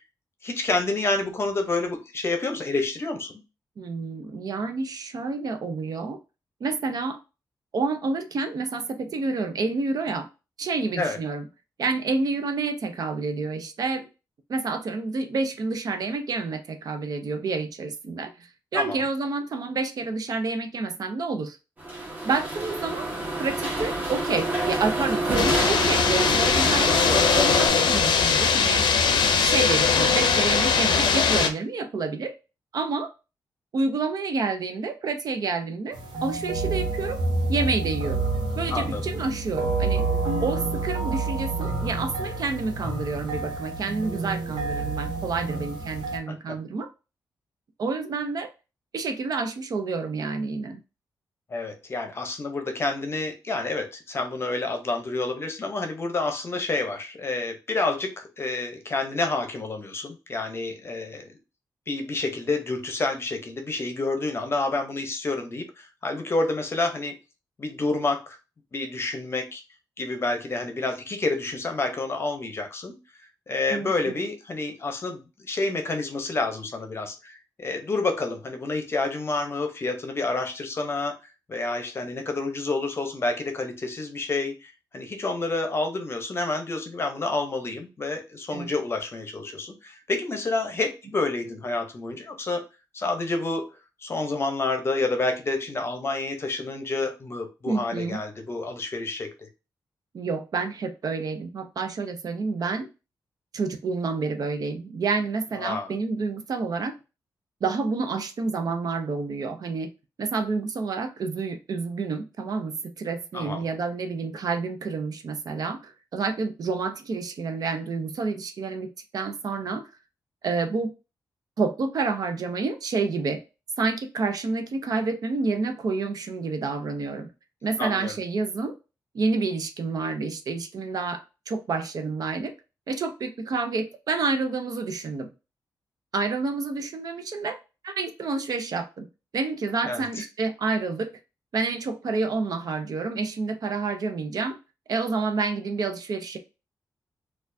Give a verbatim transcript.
Hiç kendini, yani, bu konuda böyle bu şey yapıyor musun, eleştiriyor musun? Hımm, yani, şöyle oluyor. Mesela o an alırken mesela sepeti görüyorum. elli euro ya, şey gibi Evet. düşünüyorum, yani, elli euro neye tekabül ediyor? İşte, mesela atıyorum dı beş gün dışarıda yemek yememe tekabül ediyor bir ay içerisinde. Diyorum ki, "E, Tamam. o zaman tamam beş kere dışarıda yemek yemesem de olur." Baktığımız zaman pratikte okay. Ya, ay, pardon teoride okay. Para güzel bir şey. O zaman şunu düşünüyoruz, hani, şey veriyor, hani, beş kere yemek yememek yapılabilir mi? Yapılabilir ama uygulamaya geldiğimde, pratiğe geldiğimde alışverişi de yapıyorum, yemeği de yiyorum. Böylece Anladım. bütçemi aşıyorum. Hani, o sıkarım düşüncesini ya, aslında kendimi kandırıyorum bir bakıma. Kendimi güzel kandırırım ben. Kolaydır benim kendi kendimi kandırmam. O yüzden de bir şekilde aşmış oluyorum yani yine. Evet, yani, aslında burada kendini, yani, evet, sen bunu öyle adlandırıyor olabilirsin ama, hani, burada aslında şey var, eee, birazcık, eee, kendine hâkim olamıyorsun. Yani, eee, bir bir şekilde dürtüsel bir şekilde bir şeyi gördüğün anda, "A, ben bunu istiyorum." deyip hâlbuki orada mesela, hani, bir durmak, bir düşünmek gibi belki de, hani, biraz iki kere düşünsen belki onu almayacaksın. Eee, böyle bir, hani, aslında şey mekanizması lazım sana biraz. Eee, "Dur bakalım, hani, buna ihtiyacın var mı? Fiyatını bir araştırsana." Veya, işte, hani, ne kadar ucuz olursa olsun belki de kalitesiz bir şey. Hani, hiç onları aldırmıyorsun. Hemen diyorsun ki ben bunu almalıyım ve Evet. sonuca ulaşmaya çalışıyorsun. Peki, mesela hep mi böyleydin hayatın boyunca yoksa sadece bu son zamanlarda ya da belki de şimdi Almanya'ya taşınınca mı Hı bu hâle hı. geldi, bu alışveriş şekli? Yok, ben hep böyleydim. Hatta şöyle söyleyeyim, ben çocukluğumdan beri böyleyim. Yani, mesela A! benim duygusal olarak daha bunu aştığım zamanlar da oluyor. Hani, mesela duygusal olarak üzü üzgünüm, tamam mı? Stresliyim Tamam. ya da ne bileyim kalbim kırılmış mesela. Özellikle romantik ilişkilerimde, yani, duygusal ilişkilerim bittikten sonra, eee, bu toplu para harcamayı şey gibi, sanki karşımdakini kaybetmemin yerine koyuyormuşum gibi davranıyorum. Mesela Anlıyorum. şey, yazın yeni bir ilişkim vardı, işte, ilişkimin daha çok başlarındaydık ve çok büyük bir kavga ettik. Ben ayrıldığımızı düşündüm. Ayrıldığımızı düşündüğüm için de hemen gittim alışveriş yaptım. Dedim ki zaten, Evet. işte, ayrıldık. Ben en çok parayı onunla harcıyorum. E, şimdi para harcamayacağım. E, o zaman ben gideyim bir alışveriş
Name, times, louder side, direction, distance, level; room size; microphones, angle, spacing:
voice 1, 0.4-3.3 11.0-11.2 18.7-19.0 38.7-39.0 46.3-46.4 51.5-61.4 61.9-67.1 67.6-68.4 68.7-69.6 70.0-73.0 73.5-81.1 81.5-92.6 92.9-93.7 94.0-99.3 105.6-105.9 113.3-113.6 127.8-128.2 139.8-140.2, left 3 dB, 35° left, 0.7 m, -29 dB
voice 2, 3.8-6.2 6.6-7.2 7.7-10.3 10.6-11.4 11.8-14.1 14.5-21.6 22.2-23.1 23.4-28.8 29.4-32.4 32.7-33.1 33.7-37.2 37.5-38.2 38.6-40.1 40.4-46.9 47.8-48.5 48.9-50.8 73.7-74.2 88.5-88.7 97.7-98.2 100.1-102.9 103.5-107.0 107.6-109.9 110.2-119.9 120.4-120.9 121.6-123.4 123.8-127.3 127.6-128.7 129.1-132.5 132.9-135.3 136.1-137.6 137.8-139.1 139.3-141.1 141.5-144.6 144.9-146.4, right 4 dB, 55° right, 0.5 m, -29 dB
sound 1, 21.8-27.7, right 1 dB, 25° right, 1.1 m, -28 dB
sound 2, 25.4-31.5, left 6 dB, 85° left, 0.5 m, -21 dB
sound 3, 35.9-46.2, right 3 dB, 85° right, 0.9 m, -28 dB
4.3 x 2.4 x 2.6 m
wide cardioid pair, 160°, 8 cm